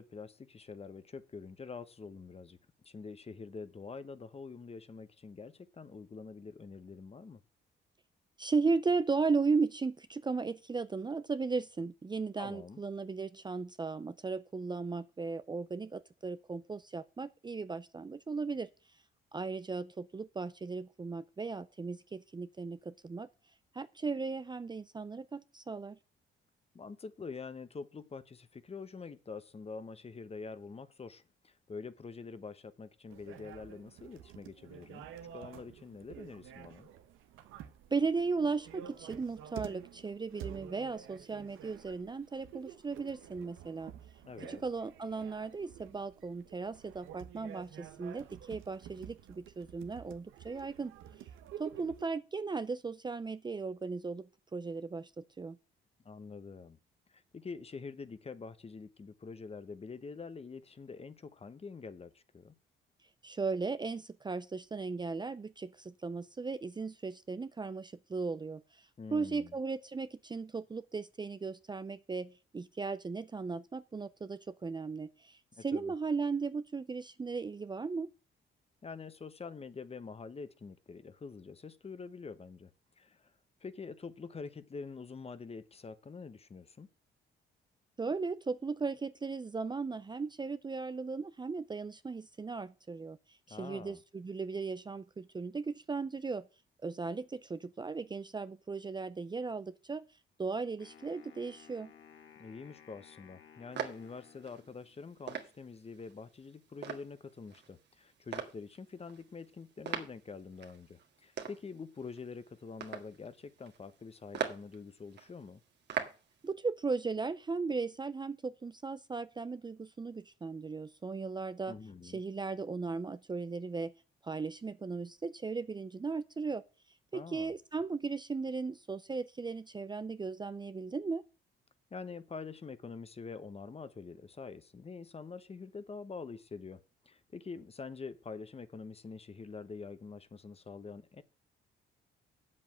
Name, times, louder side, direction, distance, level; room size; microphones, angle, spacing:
voice 1, 0.0-2.6 2.8-7.4 12.4-12.8 26.7-36.9 44.2-44.6 56.0-56.8 57.1-62.5 69.0-69.6 75.6-75.9 78.8-82.7 83.0-83.3 83.6-86.9 93.5-94.0 102.4-115.6 121.7-122.2 127.1-127.5 131.9-141.2, left 4 dB, 30° left, 1.1 m, -46 dB
voice 2, 8.4-18.7 19.3-23.3 23.7-26.0 37.9-43.9 44.4-50.9 51.6-55.6 63.2-68.9 69.1-78.1 88.0-93.2 93.5-96.5 96.8-100.1 100.4-101.9 116.4-121.8 122.0-123.9 124.2-126.6 127.1-131.2, right 4 dB, 20° right, 0.5 m, -36 dB
sound 1, 33.1-52.0, right 10 dB, 90° right, 1.1 m, -50 dB
Wind instrument woodwind instrument, 100.8-105.0, left 7 dB, 65° left, 2.3 m, -58 dB
sound 2, 103.7-116.4, right 7 dB, 60° right, 1.9 m, -42 dB
8.1 x 7.7 x 7.8 m
cardioid pair, 90°, 20 cm